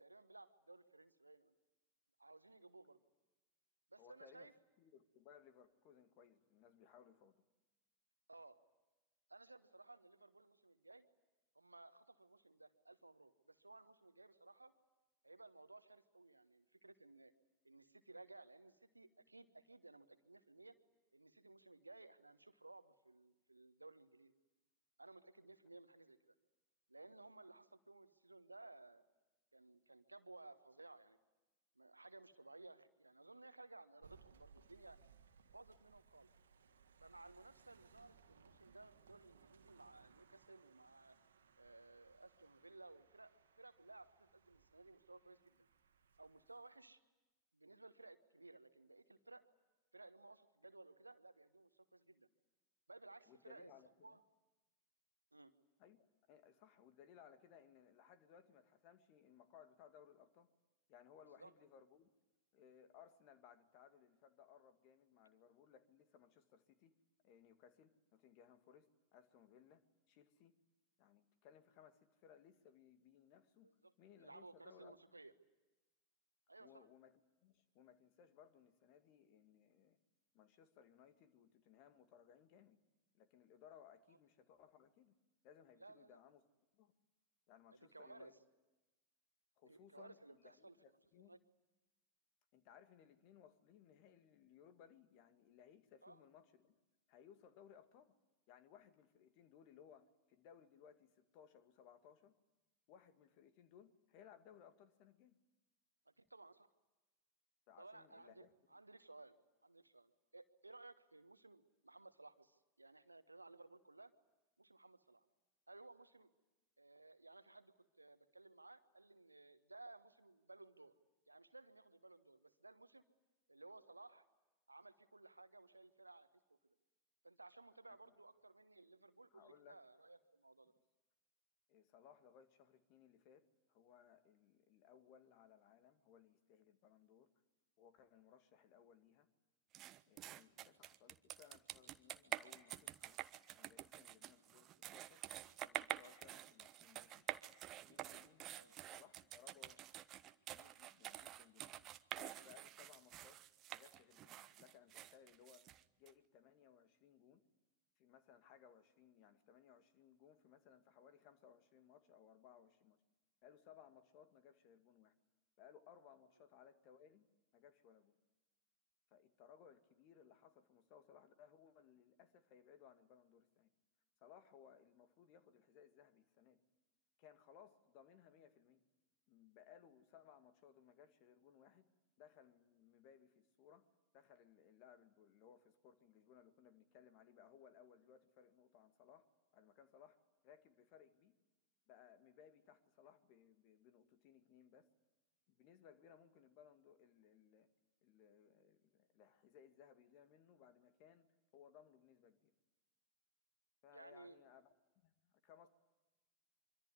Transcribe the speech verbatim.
عاوزين يجيبوه برضه. هو تقريبا في باير ليفركوزن كويس، الناس بيحاولوا يفوزوا. اه انا شايف بصراحه ان ليفربول الموسم الجاي هم خطفوا الموسم ده الف مبروك، بس هو الموسم الجاي بصراحه هيبقى الموضوع شارك قوي. يعني فكره ان ان السيتي راجع، لان السيتي اكيد اكيد انا متاكد مية في المية ان السيتي الموسم الجاي احنا هنشوف رعب في الدوري الانجليزي. انا متاكد مية في المية من حاجه زي كده، لان هم اللي حصل فيهم السيزون ده كان كان كبوه فظيعه، يعني حاجه مش طبيعيه. يعني اظن هي حاجه على ارضهم دي يعني واضح منهم خالص. فمع المنافسه ده مع نيوكاسل مع استون فيلا والفرق كلها بتقدم السنه دي مستوى كويس او مستوى وحش بالنسبه للفرق الكبيره، لكن بقيه الفرق فرق جوه وسط الجدول وكده لا بيقدموا مستوى كويس جدا. بل بالعكس والدليل على كده امم ايوه صح، والدليل على كده ان لحد دلوقتي ما اتحسمش المقاعد بتاع دوري الابطال. يعني هو الوحيد ليفربول. ارسنال بعد التعادل اللي فات ده قرب جامد مع ليفربول، لكن لسه مانشستر سيتي، نيوكاسل، نوتنجهام فورست، استون فيلا، تشيلسي، يعني بتتكلم في خمس ست فرق لسه بينافسوا مين اللي هيوصل دوري الابطال. وما تنساش وما تنساش برضو ان السنه دي ان مانشستر يونايتد وتوتنهام متراجعين جامد، لكن الاداره اكيد مش هتقف على كده، لازم هيبتدوا يدعموا. يعني مانشستر يونايتد خصوصا انت عارف ان الاثنين واصلين نهائي اليوروبا ليج، يعني اللي هيكسب فيهم الماتش ده هيوصل دوري ابطال. يعني واحد من الفرقتين دول اللي هو في الدوري دلوقتي ستاشر وسبعتاشر، واحد من الفرقتين دول هيلعب دوري ابطال السنه الجايه. اكيد طبعا صح. فعشان اللي عندي ليك سؤال عندي ليك سؤال ايه رايك في موسم محمد صلاح؟ بس يعني احنا اتكلمنا على ليفربول كلها، موسم محمد صلاح هل هو موسم آه يعني انا في حد كنت بتكلم معاه قال لي ان ده موسم بالون دور، يعني مش لازم ياخد البالون دور، بس ده الموسم اللي هو صلاح عمل فيه كل حاجه وشايل الفرقه على كتفه كده. فانت عشان متابع برضه اكتر مني ليفربول هقول لك صلاح لغايه شهر اتنين اللي فات هو الاول على العالم، هو اللي يستاهل البالون دور، وهو كان المرشح الاول ليها. حصلت فعلا في شهر اتنين اول ما في مثلا حاجه وعشرين، يعني في تمانية وعشرين جون في مثلا في حوالي خمسة وعشرين ماتش او اربعة وعشرين ماتش، بقاله سبع ماتشات ما جابش غير جون واحد، بقاله اربع ماتشات على التوالي ما جابش ولا جون. فالتراجع الكبير اللي حصل في مستوى صلاح ده هو اللي للاسف هيبعده عن البالون دور السنه دي. صلاح هو المفروض ياخد الحذاء الذهبي السنه دي، كان خلاص ضامنها مية في المية، بقاله سبع ماتشات وما جابش غير جون واحد. دخل مبابي في الصوره، دخل اللاعب اللي هو في سبورتنج لشبونه اللي كنا بنتكلم عليه بقى هو الاول دلوقتي بفرق نقطه عن صلاح، بعد ما كان صلاح راكب بفرق كبير بقى مبابي تحت صلاح بنقطتين اتنين بس. بنسبه كبيره ممكن البالون دور الحذاء الذهبي يضيع منه بعد ما كان هو ضامنه بنسبه كبيره. فيعني كمصر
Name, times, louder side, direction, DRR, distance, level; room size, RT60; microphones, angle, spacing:
voice 1, 0.0-1.5 2.2-3.0 3.9-4.5 8.3-8.5 9.3-11.1 11.5-14.7 15.2-17.3 17.6-20.8 21.1-24.3 25.0-26.3 26.9-29.0 29.5-31.2 31.7-35.0 35.5-36.3 37.0-41.2 41.6-45.7 46.2-47.0 47.5-49.4 49.9-52.3 52.9-53.7 54.0-54.2 55.3-55.5 61.4-61.5 73.6-73.9 74.2-75.3 76.5-76.9 84.1-84.2 85.8-86.2 87.7-88.3 89.6-90.8 91.3-91.4 96.0-96.2 106.1-106.7 107.8-109.3 109.6-114.1 114.6-115.3 115.7-116.3 116.8-120.9 121.3-123.0 123.5-124.2 124.7-126.6 127.2-130.7 140.6-140.7 148.6-148.8 203.9-204.4, right 2 dB, 85° right, 12 dB, 1.3 m, -59 dB
voice 2, 4.0-4.5 4.8-7.4 53.3-54.2 55.8-60.5 60.9-62.1 62.5-66.9 67.2-70.5 71.0-73.7 74.0-75.0 76.6-80.0 80.3-82.8 83.1-85.2 85.4-86.4 86.7-86.9 87.5-88.3 89.6-91.4 92.5-96.7 97.1-98.1 98.5-102.3 102.9-105.4 107.7-108.8 127.9-128.1 129.3-129.8 131.7-137.3 137.8-139.3 140.1-143.2 143.6-145.2 145.6-147.3 147.9-149.8 150.4-151.7 152.2-153.4 153.7-155.7 156.0-157.4 158.0-163.0 163.4-165.1 165.6-167.3 167.5-168.2 169.1-173.7 174.2-176.6 177.2-178.8 179.3-181.9 182.2-183.9 184.1-190.2 190.4-191.4 191.9-194.9 195.5-197.7 198.0-201.3 201.5-202.5 203.8-204.7 205.0-205.7, left 8 dB, 45° left, 9 dB, 2.2 m, -64 dB
sound 1, 34.0-46.7, right 6 dB, 65° right, 1.7 m, -68 dB
sound 2, 139.7-156.1, right 13 dB, 35° right, 1.1 m, -49 dB
25.0 x 25.0 x 9.6 m, 1.1 s
figure-of-eight pair, 90°, 0 cm